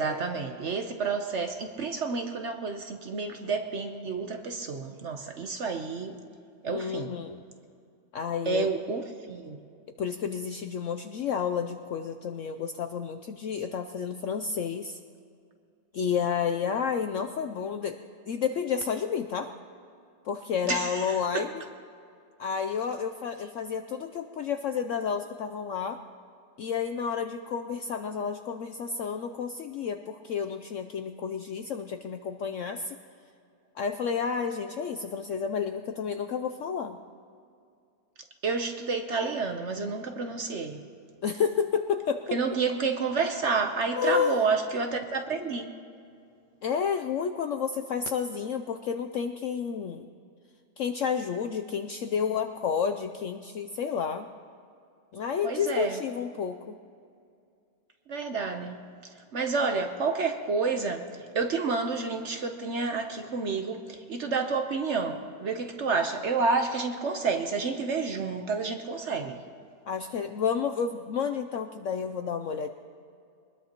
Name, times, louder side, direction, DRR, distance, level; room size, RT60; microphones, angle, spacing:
voice 1, 0.0-6.2 6.6-7.1 8.5-9.6 20.6-21.4 38.4-40.8 42.3-45.7 55.4-56.0 58.1-58.8 59.3-61.0 61.3-69.4, right 4 dB, 50° right, 6 dB, 0.9 m, -29 dB
voice 2, 6.7-7.4 8.1-8.7 10.0-15.0 15.9-18.0 18.3-19.5 20.2-21.6 22.4-26.0 26.6-33.0 33.8-37.0 41.2-42.4 43.9-44.4 46.6-50.1 50.8-54.3 55.1-56.8 69.9-72.7, left 7 dB, 70° left, 7 dB, 0.7 m, -30 dB
24.0 x 20.0 x 2.9 m, 2.4 s
omnidirectional pair, 1.8 m